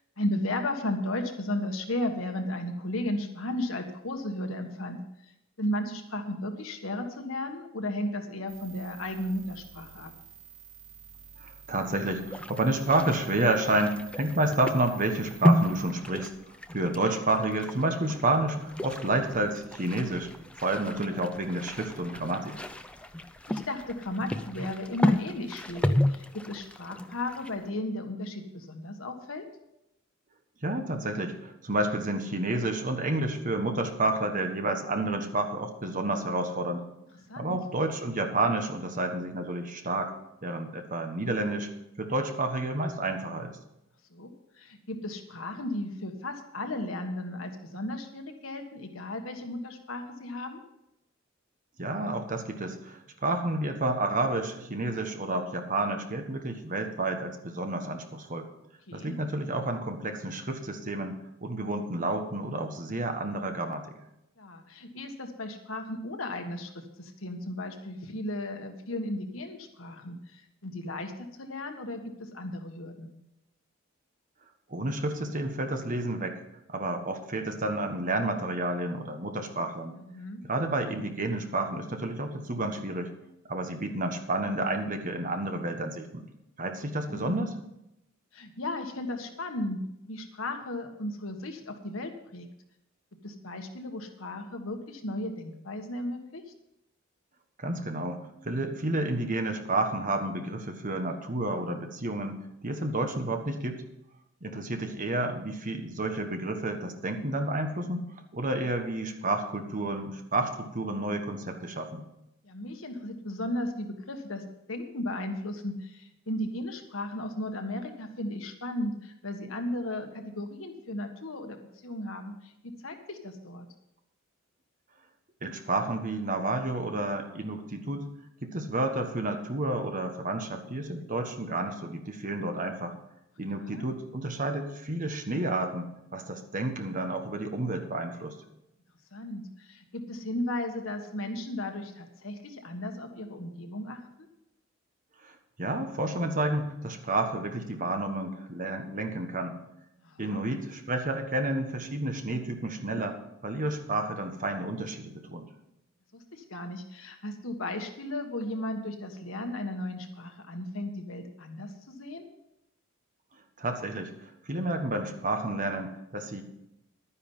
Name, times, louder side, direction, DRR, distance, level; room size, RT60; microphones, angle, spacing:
voice 1, 0.2-5.0 5.6-10.1 16.9-17.1 23.5-29.4 37.3-37.6 44.1-44.3 44.6-50.6 58.9-59.2 64.4-73.1 80.0-80.4 87.0-87.5 88.3-92.5 93.2-96.4 104.5-104.7 112.4-114.4 114.7-123.7 133.7-133.8 139.1-144.3 150.0-150.4 156.1-162.3, left 1 dB, 75° left, 5 dB, 1.6 m, -35 dB
sound 1, 8.5-15.9, right 7 dB, 75° right, 2.8 m, -50 dB
voice 2, 11.4-16.3 16.7-20.3 20.6-22.6 30.6-36.8 37.4-40.1 40.4-41.7 42.0-43.5 51.8-58.5 58.9-63.9 74.7-76.4 76.7-80.0 80.4-83.1 83.5-86.2 86.6-87.6 97.6-98.2 98.4-102.4 102.6-103.8 104.4-108.0 108.3-112.0 125.4-128.0 128.4-132.9 133.4-138.3 145.2-145.3 145.6-149.6 150.2-153.2 153.4-155.5 163.6-164.1 164.5-166.4, right 2 dB, 40° right, 6 dB, 1.4 m, -30 dB
sound 2, 12.3-27.7, left 1 dB, 5° left, 0.6 m, -32 dB
11.5 x 10.0 x 5.6 m, 0.85 s
head